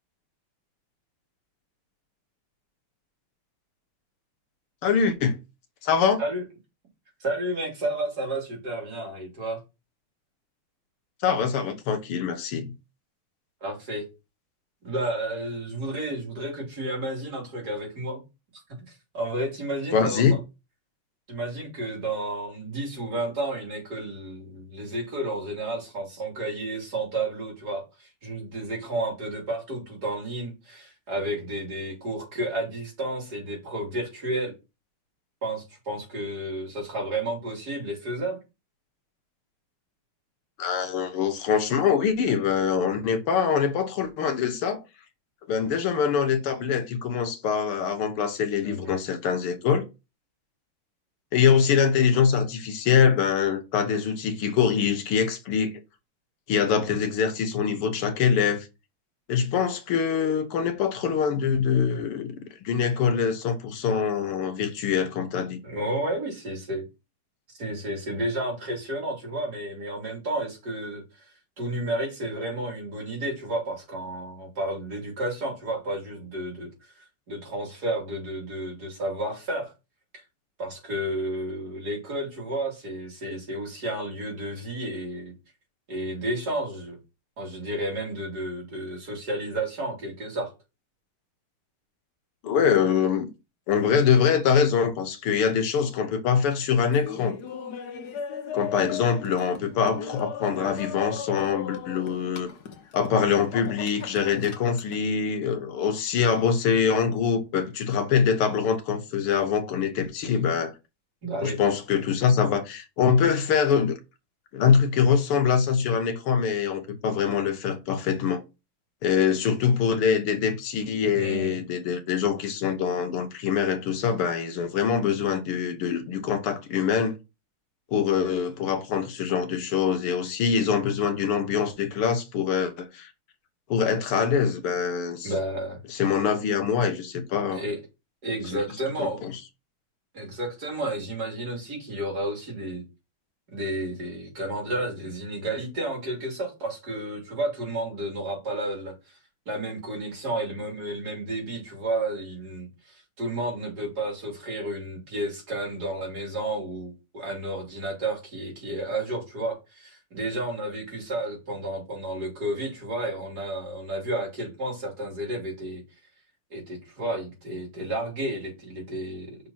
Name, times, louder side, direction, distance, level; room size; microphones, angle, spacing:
voice 1, 4.8-5.4 5.8-6.2 11.2-12.7 19.9-20.4 40.6-44.8 45.5-49.8 51.3-55.8 56.5-58.7 59.3-65.6 92.4-93.3 93.7-97.4 98.5-102.5 102.9-110.7 111.4-114.0 114.5-118.4 119.0-127.1 127.9-133.1 133.7-135.3 135.9-137.6 138.5-138.6 139.0-139.3, left 7 dB, 85° left, 2.0 m, -24 dB
voice 2, 7.2-9.6 13.6-14.1 14.8-18.2 18.5-20.4 21.3-34.5 35.4-38.4 48.6-49.0 65.6-66.8 67.6-76.7 77.0-79.7 80.6-85.3 85.9-87.0 87.4-90.5 111.2-111.6 121.1-121.6 135.2-135.8 137.5-137.8 138.2-139.2 140.1-142.8 143.5-149.2 149.5-165.8 166.5-169.4, right 1 dB, 45° right, 3.6 m, -31 dB
Laughter, 96.9-105.0, left 7 dB, 55° left, 1.4 m, -37 dB
6.0 x 4.1 x 5.7 m
omnidirectional pair, 2.4 m